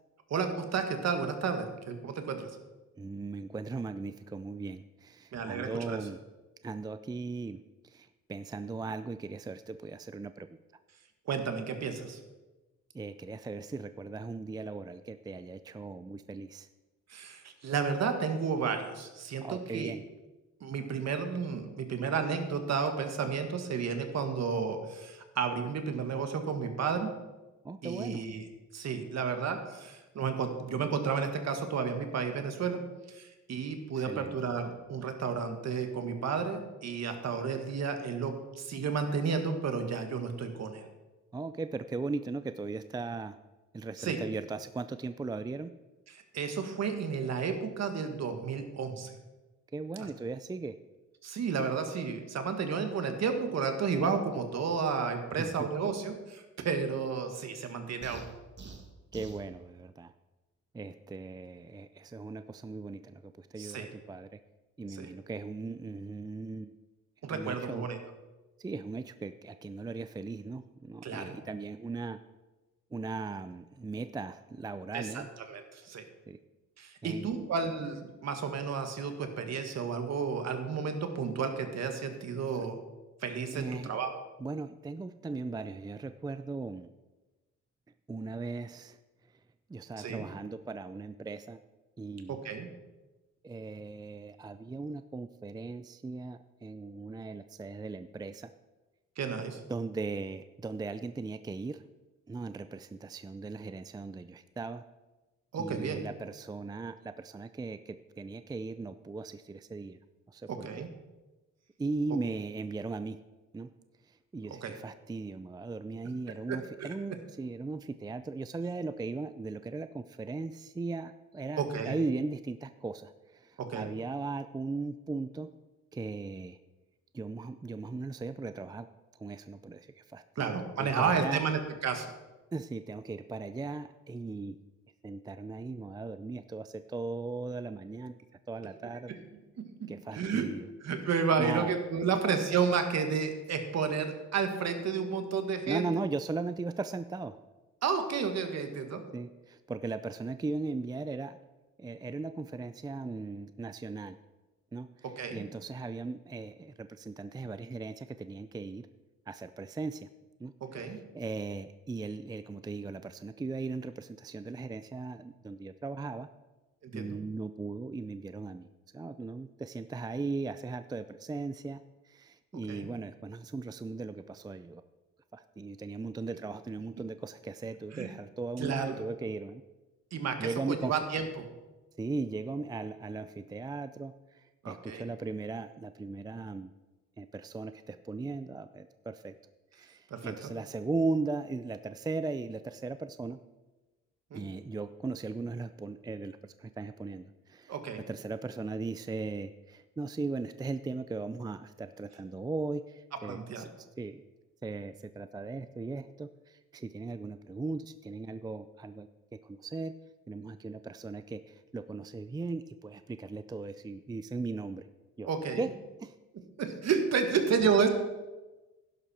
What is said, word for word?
Hola, ¿cómo estás? ¿Qué tal? Buenas tardes. ¿Qué- ¿Cómo te encuentras? Mm, Me encuentro magnífico, muy bien. Me alegra escuchar eso. Ando, ando aquí pensando algo y quería saber si te podía hacer una pregunta. Cuéntame, ¿qué piensas? Eh, quería saber si recuerdas un día laboral que te haya hecho muy feliz. La verdad, tengo varios. Oh, Siento qué bien. que mi primer, mm, mi primera anécdota o pensamiento se viene cuando abrí mi primer negocio con mi padre. Oh, qué bueno. Y sí, la verdad, nos encon- yo me encontraba en este caso todavía en mi país, Venezuela, y pude Excelente. aperturar un restaurante con mi padre y hasta ahora el día él lo sigue manteniendo, pero ya yo no estoy con él. Oh, ok, pero qué bonito, ¿no? Que todavía está el restaurante Sí, abierto. ¿Hace cuánto tiempo lo abrieron? eso fue en la época del dos mil once. Qué bueno, y todavía sigue. Sí, la verdad sí, se ha mantenido en con el tiempo, con altos y bajos, como toda empresa o negocio, pero sí, se mantiene aún. Qué bueno, de verdad. Este, e- eso es una cosa muy bonita, ¿no? Que pudiste ayudar a tu Sí, padre y me sí, imagino que es un, un- es un un recuerdo muy hecho, bonito. sí, es un hecho que, que a quien no lo haría feliz, ¿no? ¿No? Y, y Claro, también es una, una meta laboral, ¿no? exactamente, sí. Sí. ¿Y tú Un, cuál más o menos ha sido tu experiencia o algo algún momento puntual que te hayas sentido feliz en tu eh, trabajo? bueno, tengo también varios. Yo recuerdo una vez, yo estaba Sí, trabajando para una empresa y okey, Eh, había una conferencia en una de las sedes de la empresa qué nice. donde, donde alguien tenía que ir, ¿no? En representación de la gerencia donde yo estaba. Oh, qué Y la bien, persona, la persona que, que tenía que ir no pudo asistir ese día, no sé por okey, qué. Y o me enviaron a mí, ¿no? Y yo decía, qué okey. fastidio, me voy a dormir ahí. Era un, anfi- era un, sí, era un anfiteatro. Yo sabía de lo que iba, de lo que era la conferencia, era, estaba Okey, dividida en distintas cosas. okey, Había va- un punto que yo más, yo más o menos lo sabía porque trabajaba con eso, ¿no? Pero decía, qué fastidio, claro, tengo que ir para manejabas el allá. tema en este caso. Sí, tengo que ir para allá y sentarme ahí, me voy a dormir. Esto va a ser toda la mañana, quizás toda la tarde. Qué fastidio. Me imagino que Nada. tú la presión más que de exponer al frente de un montón de No, no, no, gente. yo solamente iba a estar sentado, Ah, okey, okey, okey, entiendo. sí, porque la persona que iban a enviar era e era una conferencia, mm, nacional, ¿no? Y Okey, entonces habían, eh, representantes de varias gerencias que tenían que ir a hacer presencia, ¿no? okey, Eh, y el el, como te digo, la persona que iba a ir en representación de la gerencia donde yo trabajaba, entiendo. no pudo y me enviaron a mí. O sea, "Ah, no, te sientas ahí, haces acto de presencia". Y Okey. bueno, después nos hace un resumen de lo que pasó ahí. Yo, qué fastidio, tenía un montón de trabajo, tenía un montón de cosas que hacer, tuve que dejar todo a un lado y Claro, tuve que irme. y más que Llego eso a mi confe conlleva tiempo. sí, llego a mi al al anfiteatro, escucho Okey, la primera la primera, mm, eh, persona que está exponiendo, ah, pe perfecto. Y entonces perfecto. la segunda, y la tercera, y la tercera persona, Mm, eh, yo conocí a algunos de los expon eh, de las personas que están exponiendo. La okey. tercera persona dice: "No, sí, bueno, este es el tema que vamos a estar tratando hoy, A se plantear. s sí, se se trata de esto y esto. Si tienen alguna pregunta, si tienen algo algo que conocer, tenemos aquí una persona que lo conoce bien y puede explicarle todo eso", y y dicen mi nombre. Yo: Okey. "¿Qué?". Te te llevó es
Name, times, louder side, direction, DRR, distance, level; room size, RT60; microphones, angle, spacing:
voice 1, 0.3-2.5 5.3-6.0 11.3-12.2 17.1-19.9 20.6-27.1 27.8-28.4 28.7-32.8 33.1-40.9 44.0-44.2 46.1-49.2 50.0-50.1 51.2-58.3 63.6-63.9 65.0-65.1 67.2-68.0 71.0-71.4 74.9-75.2 75.5-76.0 76.8-82.8 83.2-84.1 90.0-90.3 92.3-92.7 99.2-99.6 105.5-106.0 110.5-110.9 114.5-114.7 116.5-116.9 121.6-122.0 123.6-123.9 130.4-132.1 139.6-139.7 140.1-140.5 140.8-145.9 147.8-149.0 155.2-155.5 160.6-161.0 166.8-167.2 172.7-172.9 177.9-178.1 178.6-179.0 180.1-181.4 184.6-185.1 190.1-190.3 194.3-194.4 197.7-198.0 203.2-203.6 215.3-215.6 216.6-217.9, right 6 dB, 60° right, 7 dB, 1.8 m, -32 dB
voice 2, 3.0-6.2 6.6-10.5 12.9-16.7 19.4-20.0 27.6-28.2 33.9-34.3 41.3-43.4 43.7-45.7 49.7-50.8 55.4-55.7 59.1-60.1 60.7-64.3 64.8-66.7 67.3-67.9 68.6-72.2 72.9-75.3 76.3-76.4 77.0-77.5 82.5-82.7 83.5-83.9 84.4-86.9 88.1-89.0 89.7-91.6 92.0-92.4 93.4-98.5 99.7-101.8 102.3-104.8 105.5-110.0 110.3-110.7 111.8-113.2 113.5-113.7 114.1-125.5 125.9-126.6 127.1-128.9 129.2-131.4 132.5-134.6 135.0-138.2 138.5-139.1 139.9-140.7 141.4-141.7 145.7-147.4 149.1-151.4 151.8-154.2 154.7-155.1 155.3-158.9 159.3-160.1 160.4-166.3 166.9-168.7 168.9-174.8 175.3-179.6 180.4-180.9 182.0-186.7 187.2-189.3 189.7-193.4 194.3-197.8 198.1-204.2 204.6-209.9 210.3-214.8 215.2-215.3 215.6-215.7 216.0-216.1, right 3 dB, 15° right, 12 dB, 0.4 m, -38 dB
sound 1, 58.0-59.5, right 4 dB, 35° right, 1.8 m, -46 dB
11.5 x 11.0 x 4.4 m, 1.1 s
cardioid pair, 90°, 30 cm